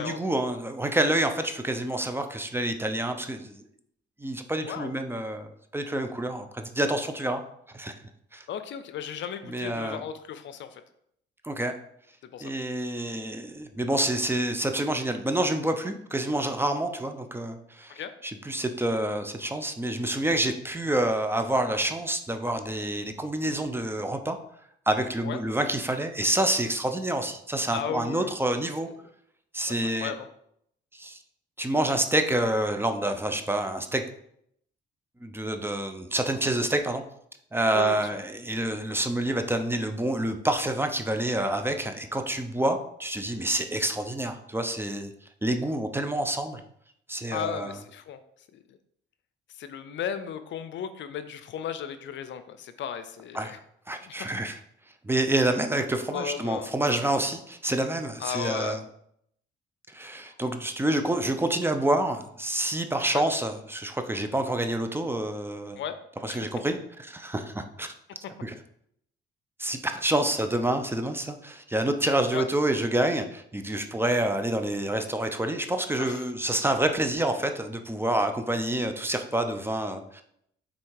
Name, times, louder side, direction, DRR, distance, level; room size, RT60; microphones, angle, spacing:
voice 1, 0.0-3.6 4.2-7.4 7.7-7.9 8.3-8.4 9.5-10.0 11.4-11.8 12.4-24.4 24.9-28.9 29.5-30.1 30.9-31.2 31.6-34.0 35.2-37.0 37.5-45.1 45.4-46.6 47.1-47.8 53.3-53.5 53.9-54.6 55.0-58.8 59.9-65.8 66.2-67.9 68.4-68.5 69.6-80.2, right 1 dB, 10° right, 7 dB, 0.7 m, -28 dB
voice 2, 8.5-10.8 12.3-12.5 17.9-18.1 25.2-25.4 27.7-28.3 29.8-30.3 37.7-38.1 47.3-48.2 48.5-48.8 49.5-53.6 54.0-54.1 56.1-56.7 58.2-58.8 63.1-63.2 65.7-65.9 66.3-66.5 68.2-68.3 72.3-72.5 76.0-76.3, left 8 dB, 70° left, 11 dB, 0.6 m, -35 dB
6.2 x 4.2 x 4.7 m, 0.72 s
cardioid pair, 90°, 20 cm